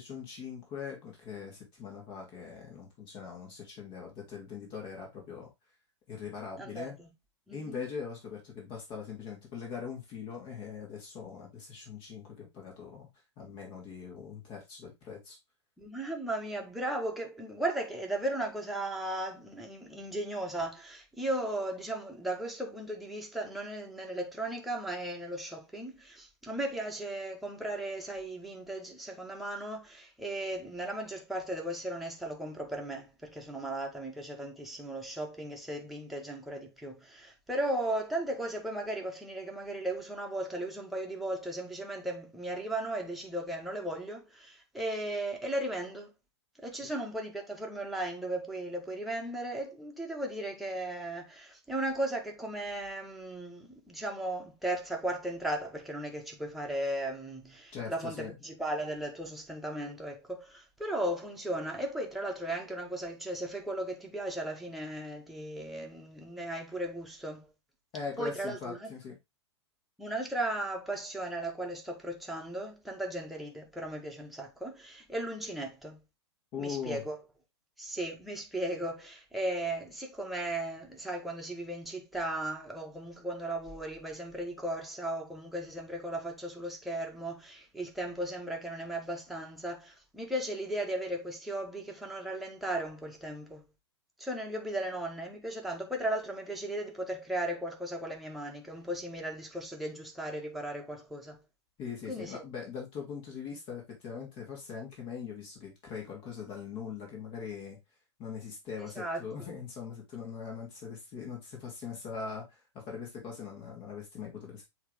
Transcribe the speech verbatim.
PlayStation cinque qualche settimana fa che non funzionava, non si accendeva. Ho detto che il venditore era proprio Ah irreparabile beh, e mh-mh. invece ho scoperto che bastava semplicemente collegare un filo e adesso ho una PlayStation cinque che ho pagato a meno di un terzo del prezzo. Mamma mia, bravo, che... guarda che è davvero una cosa mm, in- ingegnosa. Io, diciamo, da questo punto di vista, non è nell'elettronica, ma è nello shopping. A me piace comprare, sai, vintage, seconda mano, e nella maggior parte, devo essere onesta, lo compro per me, perché sono malata, mi piace tantissimo lo shopping e se è vintage ancora di più. Però tante cose poi magari va a finire che magari le uso una volta, le uso un paio di volte, o semplicemente mi arrivano e decido che non le voglio e, e le rivendo. E ci sono un po' di piattaforme online dove poi le puoi rivendere e ti devo dire che è una cosa che come, mm, diciamo, terza, quarta entrata, perché non è che ci puoi fare, mm, la Certo, fonte sì. principale del tuo sostentamento, ecco. Però funziona e poi tra l'altro è anche una cosa, cioè se fai quello che ti piace alla fine ti- ne hai pure gusto. Eh, Poi tra questo l'altro infatti, sì. un'altra passione alla quale sto approcciando, tanta gente ride, però mi piace un sacco, è l'uncinetto. Mi Uh, spiego. Sì, mi spiego. Eh, siccome, sai, quando si vive in città o comunque quando lavori, vai sempre di corsa o comunque sei sempre con la faccia sullo schermo, il tempo sembra che non è mai abbastanza, mi piace l'idea di avere questi hobby che fanno rallentare un po' il tempo. Sono gli hobby delle nonne, mi piace tanto. Poi tra l'altro mi piace l'idea di poter creare qualcosa con le mie mani, che è un po' simile al discorso di aggiustare e riparare qualcosa. sì, sì, sì, Quindi sì. vabbè, dal tuo punto di vista effettivamente forse è anche meglio visto che crei qualcosa dal nulla che magari non esisteva se tu, Esatto. insomma, se tu non, non ti saresti- non ti sei fossi messa a, a fare queste cose non, non avresti mai potuto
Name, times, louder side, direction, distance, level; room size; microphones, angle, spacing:
voice 1, 0.0-5.5 6.1-7.0 7.5-13.1 13.4-15.4 57.7-58.4 67.9-69.2 76.5-77.0 101.8-107.8 108.2-114.6, left 6 dB, 35° left, 2.9 m, -41 dB
voice 2, 6.6-7.1 7.5-7.8 15.8-46.1 46.6-67.5 68.2-68.9 70.0-76.0 76.6-77.2 77.8-93.6 94.2-101.4 102.1-102.4 108.9-109.5, right 1 dB, ahead, 1.7 m, -36 dB
7.9 x 3.5 x 3.4 m
hypercardioid pair, 115°, 15 cm